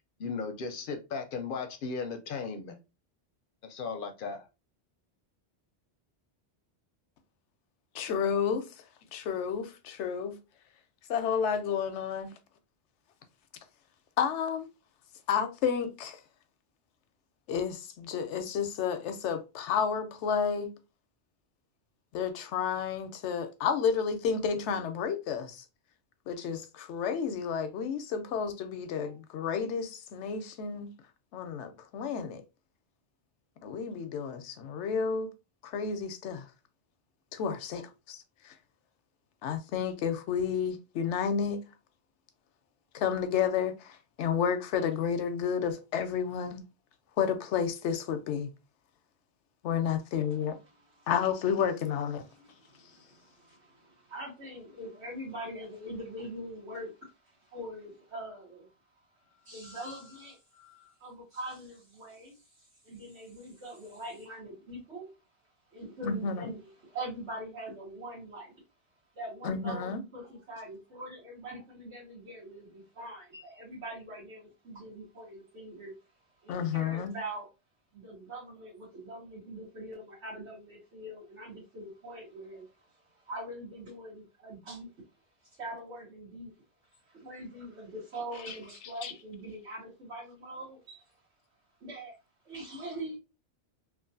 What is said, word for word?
you know, just sit back and watch the entertainment. That's all I got. Truth, truth, truth. There's a whole lot going on. Um, I think it's just, it's just a it's a power play. They're trying to. I literally think they're trying to break us, which is crazy. Like, we supposed to be the greatest nation on the planet, and we be doing some real crazy stuff to ourselves. I think if we united, come together, and work for the greater good of everyone, what a place this would be. We're not there yet. I hope we're working on it. I think if everybody as an individual work towards uh, development of a positive way, and then they link up with like-minded people, until mm-hmm. everybody has a one like that one mm-hmm. goal to push society forward, and everybody come together together will be fine. Like, everybody right now is too busy pointing the finger and mm-hmm. caring about the government, what the government can do for them, or how the government feels. And I'm just to the point where I really been doing a deep shadow work and deep cleansing of the soul and the flesh and getting out of survival mode. That it's really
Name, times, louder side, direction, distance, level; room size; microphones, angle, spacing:
voice 1, 0.2-2.8 3.6-4.5, left 5 dB, 60° left, 0.6 m, -36 dB
voice 2, 7.9-8.7 9.1-10.4 11.1-12.3 14.2-14.7 15.3-16.2 17.5-20.7 22.1-25.6 26.3-30.9 31.3-32.4 33.6-35.3 35.6-36.5 37.3-37.8 38.1-38.2 38.4-38.5 39.4-41.6 42.9-46.6 47.2-48.5 49.6-50.6 51.1-52.2 66.0-66.5 69.4-70.0 76.5-77.2 89.0-89.1, left 7 dB, 85° left, 0.9 m, -31 dB
voice 3, 50.7-51.1 52.3-58.7 59.1-65.1 65.7-68.5 69.1-75.9 76.4-77.5 77.9-84.9 85.4-86.5 87.0-91.1 91.8-92.1 92.4-93.2, right 1 dB, 80° right, 1.5 m, -43 dB
3.0 x 2.4 x 2.5 m
omnidirectional pair, 1.2 m